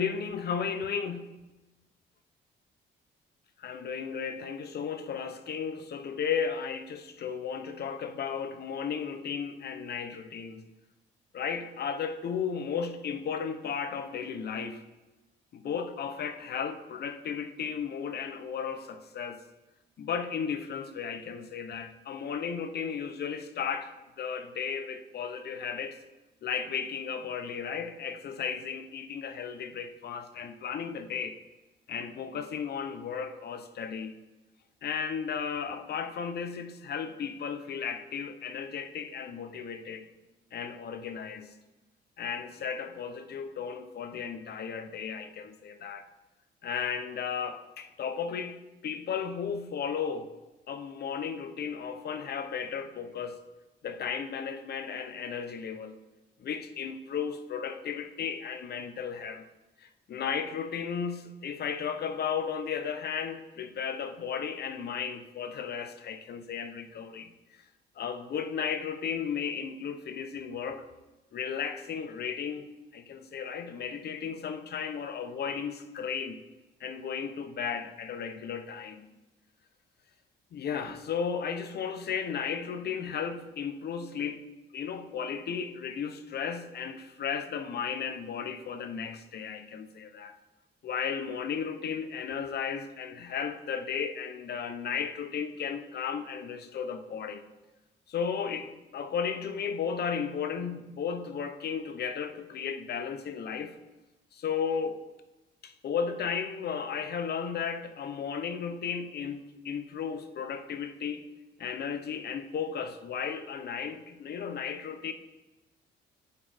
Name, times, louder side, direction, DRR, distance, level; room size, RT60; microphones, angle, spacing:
voice 1, 0.0-1.3 3.6-10.6 11.3-14.8 15.5-19.4 20.0-26.0 26.4-31.4 31.9-34.1 34.8-40.1 40.5-41.5 42.2-46.1 46.6-48.6 48.8-50.3 50.7-53.4 53.8-56.0 56.4-59.4 59.8-67.3 68.0-70.8 71.3-72.6 72.9-76.4 76.8-79.1 80.5-84.4 84.7-90.3 90.8-97.4 98.1-103.7 104.3-105.0 105.6-111.2 111.6-115.1, left 7 dB, 55° left, 9 dB, 0.8 m, -34 dB
10.5 x 4.4 x 3.5 m, 1.1 s
cardioid pair, 90°, 20 cm